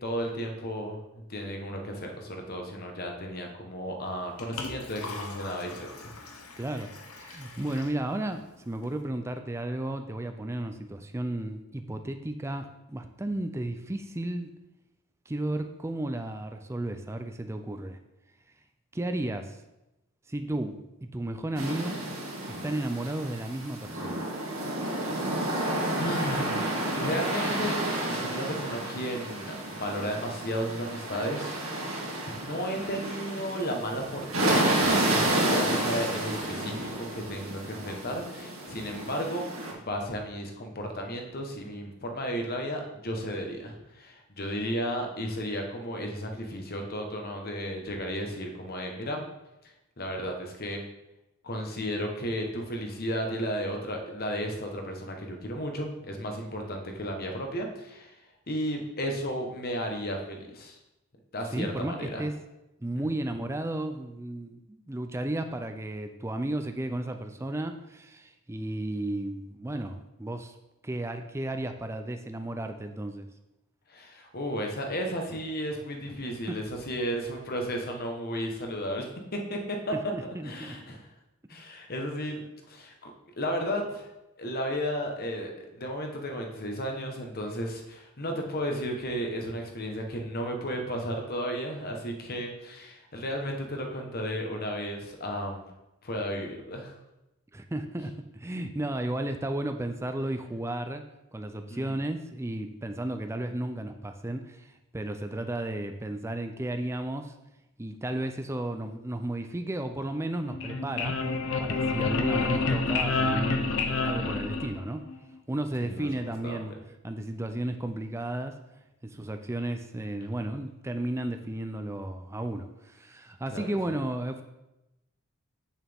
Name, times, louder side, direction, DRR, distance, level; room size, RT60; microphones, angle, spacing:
voice 1, 0.0-6.1 26.0-31.9 32.3-49.2 50.0-50.8 51.4-58.2 58.5-60.8 61.3-62.2 63.1-63.2 73.9-79.8 80.4-81.0 81.5-82.4 82.7-83.1 83.4-84.1 84.4-95.6 96.0-97.0 101.7-102.0 115.8-116.6 123.5-123.7, equal, 45° left, 3 dB, 1.2 m, -34 dB
Liquid, 4.0-9.0, left 3 dB, 80° left, 1.2 m, -43 dB
voice 2, 6.6-6.9 7.1-14.5 15.3-18.0 18.9-19.6 20.3-22.0 22.6-24.2 61.5-62.3 62.8-70.5 70.8-73.3 76.5-76.6 79.9-81.0 81.5-81.6 97.5-101.0 101.3-107.3 107.8-111.2 111.6-113.7 114.0-115.0 115.5-116.7 117.0-118.6 119.0-124.4, right 1 dB, 10° right, 7 dB, 0.4 m, -33 dB
sound 1, 21.6-39.7, right 1 dB, 70° right, 2.6 m, -30 dB
sound 2, 110.4-115.1, left 3 dB, 60° left, 0.8 m, -28 dB
8.4 x 7.1 x 3.6 m, 0.94 s
head